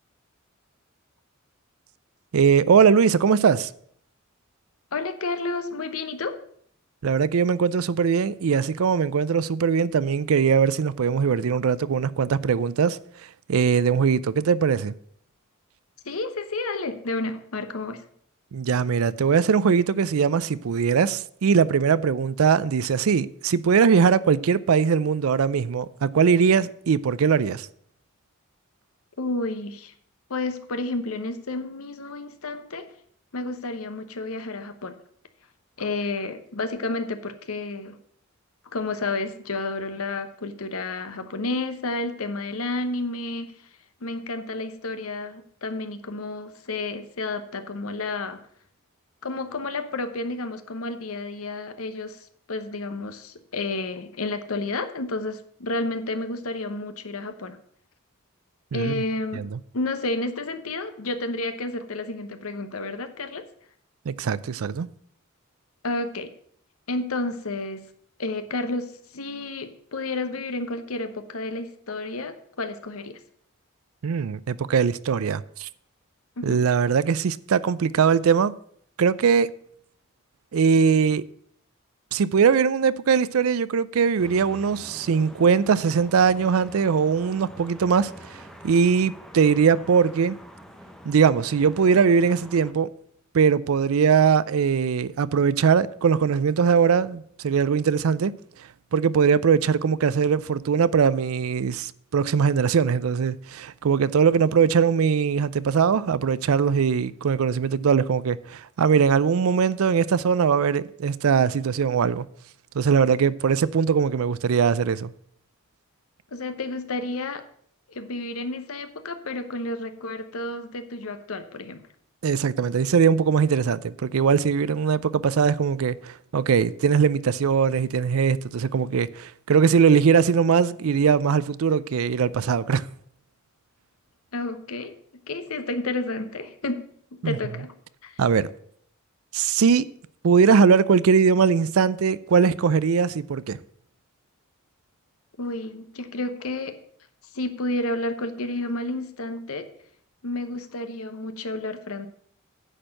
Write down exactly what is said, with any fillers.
Eh, hola Luisa, ¿cómo estás? Hola Carlos, muy bien, ¿y tú? La verdad que yo me encuentro súper bien y así como me encuentro súper bien, también quería ver si nos podíamos divertir un rato con unas cuantas preguntas eh, de un jueguito. ¿Qué te parece? Sí, sí, sí, dale, de una, a ver cómo ves. Ya, mira, te voy a hacer un jueguito que se llama Si pudieras y la primera pregunta dice así, si pudieras viajar a cualquier país del mundo ahora mismo, ¿a cuál irías y por qué lo harías? Uy, pues por ejemplo, en este mismo instante me gustaría mucho viajar a Japón. Eh, básicamente porque, como sabes, yo adoro la cultura japonesa, el tema del anime, me encanta la historia también y cómo se, se adapta como la como, como la apropian, digamos, como al día a día ellos, pues, digamos, eh, en la actualidad. Entonces, realmente me gustaría mucho ir a Japón. Mm, Eh, entiendo. no sé, en este sentido, yo tendría que hacerte la siguiente pregunta, ¿verdad, Carlos? Exacto, exacto. Ok, entonces, eh, Carlos, si pudieras vivir en cualquier época de la historia, ¿cuál escogerías? Mm, época de la historia. Ujú. La verdad que sí está complicado el tema. Creo que eh, si pudiera vivir en una época de la historia, yo creo que viviría unos cincuenta, sesenta años antes o unos poquito más. Y te diría porque, digamos, si yo pudiera vivir en ese tiempo, pero podría eh, aprovechar con los conocimientos de ahora, sería algo interesante, porque podría aprovechar como que hacer fortuna para mis próximas generaciones. Entonces, como que todo lo que no aprovecharon mis antepasados, aprovecharlos y con el conocimiento actual es como que, ah, mira, en algún momento en esta zona va a haber esta situación o algo. Entonces, la verdad que por ese punto como que me gustaría hacer eso. O sea, ¿te gustaría eh, vivir en esa época, pero con los recuerdos de tu yo actual, por ejemplo? Exactamente, ahí sería un poco más interesante, porque igual si vivir en una época pasada es como que, ok, tienes limitaciones y tienes esto, entonces como que creo que si lo eligiera así nomás, iría más al futuro que ir al pasado, creo. Ok, ok, sí, está interesante. Te Ujú. toca. A ver, si pudieras hablar cualquier idioma al instante, ¿cuál escogerías y por qué? Uy, yo creo que si pudiera hablar cualquier idioma al instante, me gustaría mucho hablar francés.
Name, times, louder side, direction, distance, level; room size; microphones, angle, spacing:
voice 1, 2.3-3.7 7.0-13.0 13.5-14.9 18.5-27.7 58.7-59.0 59.3-59.6 64.1-64.9 74.0-75.7 76.4-78.5 79.0-79.5 80.5-81.2 82.1-88.1 88.6-90.4 91.0-92.9 93.3-98.3 98.9-112.3 112.7-115.1 122.2-132.9 137.2-137.4 138.2-138.5 139.3-139.9 140.2-143.6, right 6 dB, 80° right, 0.4 m, -21 dB
voice 2, 4.9-6.4 16.0-18.0 29.2-29.9 30.3-32.9 33.3-35.0 35.8-38.0 38.7-43.5 44.0-48.4 49.2-57.6 58.7-59.4 59.7-63.4 65.8-66.3 66.9-67.9 68.2-73.2 76.4-76.6 116.3-117.4 117.9-121.8 134.3-134.9 135.3-136.8 137.2-137.7 138.0-138.2 145.4-146.7 147.3-149.7 150.2-152.1, left 2 dB, 90° left, 1.0 m, -31 dB
sound 1, 84.2-92.7, equal, ahead, 0.8 m, -45 dB
9.9 x 4.4 x 7.7 m
head